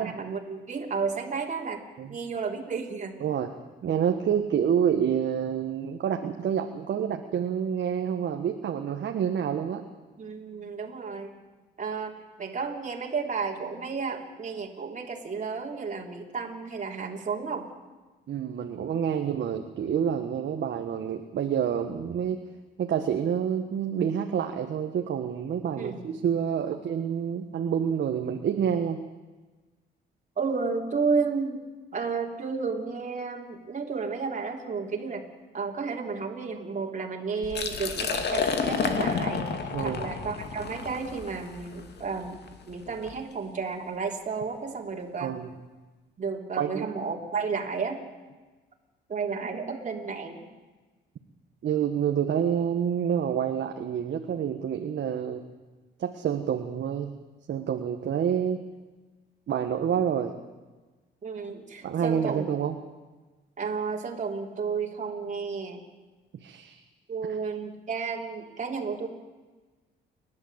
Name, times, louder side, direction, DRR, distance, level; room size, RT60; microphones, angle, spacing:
voice 1, 0.0-1.8 2.1-3.2 10.2-11.3 11.8-17.7 25.8-26.1 30.4-31.6 31.9-35.3 35.5-45.3 46.2-48.0 49.1-50.4 61.2-62.4 63.6-65.8 67.1-69.1, right 5 dB, 40° right, 0 dB, 3.4 m, -32 dB
voice 2, 3.2-3.5 3.8-9.8 18.3-22.4 22.8-29.0 39.7-40.0 45.2-45.5 46.6-46.8 51.6-55.4 56.0-57.1 57.5-58.6 59.5-60.3 61.8-62.8 66.4-66.8 67.2-67.4, right 8 dB, 65° right, 4 dB, 1.6 m, -28 dB
Liquid, 37.4-43.2, left 5 dB, 55° left, 2.5 m, -31 dB
29.0 x 11.5 x 8.2 m, 1.2 s
cardioid pair, 90°, 20 cm